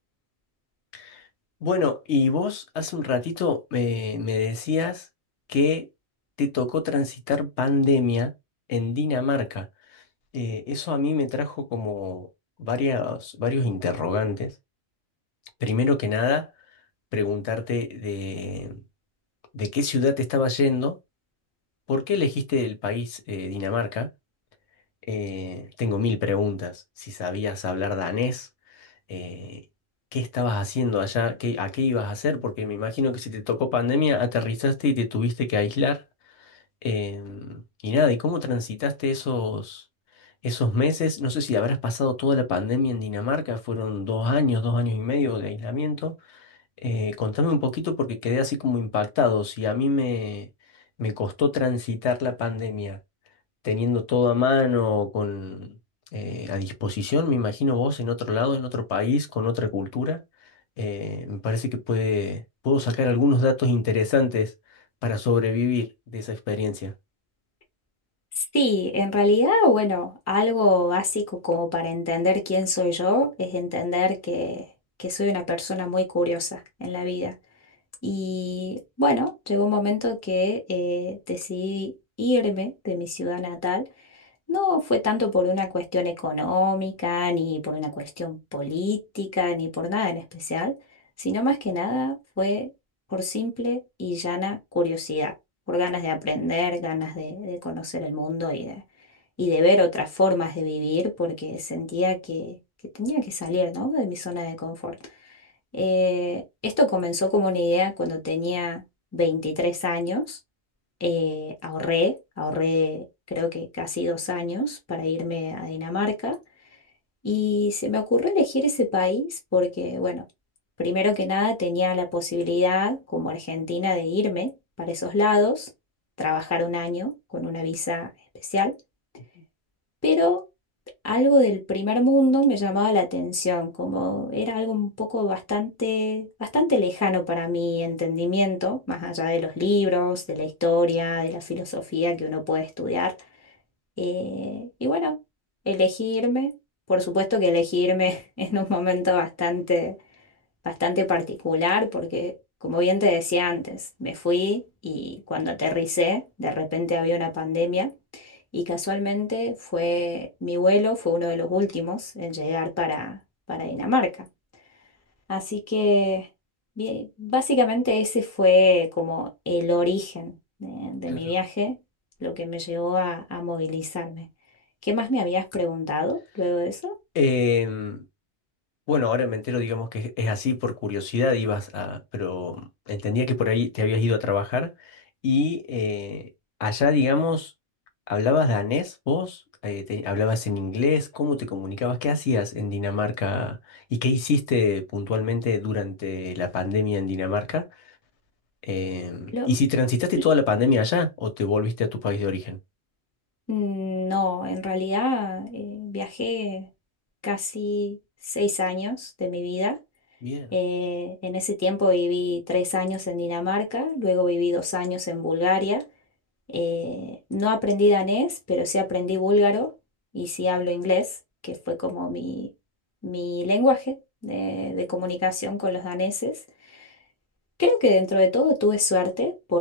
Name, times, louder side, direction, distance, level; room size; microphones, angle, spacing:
voice 1, 0.9-1.3 1.6-5.1 5.5-5.9 6.4-8.3 8.7-9.6 9.9-10.0 10.3-12.3 12.6-14.5 15.6-16.5 17.1-18.8 19.5-21.0 21.9-24.1 25.1-28.5 28.8-29.6 30.1-36.0 36.8-39.8 40.4-46.5 46.8-50.5 51.0-53.0 53.6-55.8 56.1-60.2 60.8-64.5 65.0-66.9 171.1-171.2 177.2-178.0 178.9-186.3 186.6-187.5 188.1-197.6 198.7-202.6 210.2-210.5, left 4 dB, 85° left, 0.9 m, -25 dB
voice 2, 68.4-74.7 75.0-77.3 78.0-83.9 84.5-90.8 91.2-92.7 93.1-95.3 95.7-98.8 99.4-102.6 103.0-105.0 105.7-108.8 109.1-110.4 111.0-113.0 113.3-116.4 117.2-120.2 120.8-125.7 126.2-128.1 128.5-128.8 130.0-130.5 131.0-143.2 144.0-145.2 145.7-146.5 146.9-150.0 150.6-152.3 152.6-163.2 163.5-164.3 165.3-166.3 166.8-170.3 170.6-171.8 172.2-174.2 174.8-176.9 199.3-199.6 203.5-206.7 207.2-208.0 208.3-209.8 210.5-215.8 216.5-219.7 220.1-221.1 221.4-222.5 223.0-224.0 224.2-226.4 226.7-226.9 227.6-229.6, left 2 dB, 20° left, 0.5 m, -24 dB
2.2 x 2.1 x 2.8 m
omnidirectional pair, 1.1 m